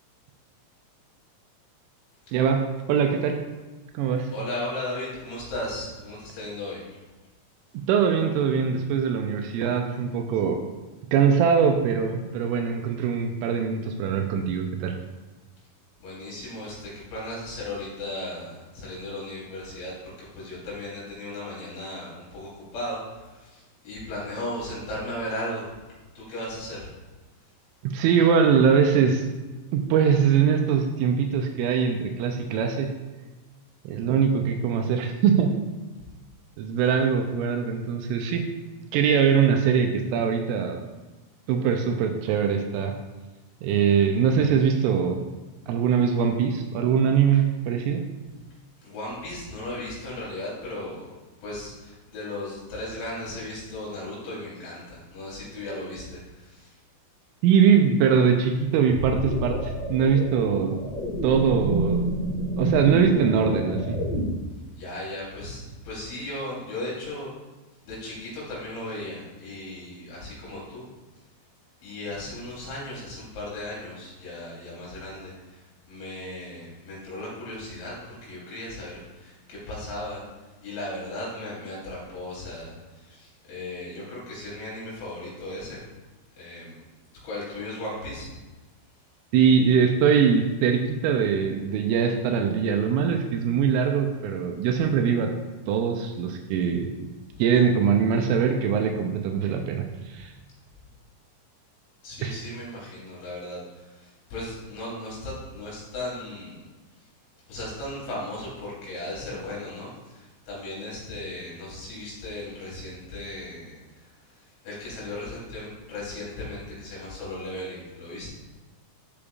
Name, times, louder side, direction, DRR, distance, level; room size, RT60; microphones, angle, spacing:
voice 1, 2.3-3.4 3.9-4.3 7.9-10.6 11.1-14.9 27.8-29.2 29.7-33.0 33.9-35.6 36.6-38.5 38.9-40.8 41.5-43.0 43.6-45.2 45.7-48.0 57.4-60.8 61.2-62.1 62.6-64.0 89.3-95.3 95.7-96.9 97.4-100.3 102.2-102.3, right 7 dB, 80° right, 4 dB, 3.0 m, -22 dB
voice 2, 4.3-7.0 16.0-25.7 26.2-26.9 48.8-51.1 51.4-56.7 64.7-67.3 67.9-70.8 71.8-80.2 80.6-85.8 86.4-86.8 87.2-88.3 102.0-106.6 107.5-114.1 114.7-118.3, left 1 dB, 65° left, -7 dB, 5.4 m, -36 dB
sound 1, 58.9-64.3, equal, 80° left, 4.9 m, -29 dB
13.5 x 6.8 x 2.4 m, 1.2 s
omnidirectional pair, 5.9 m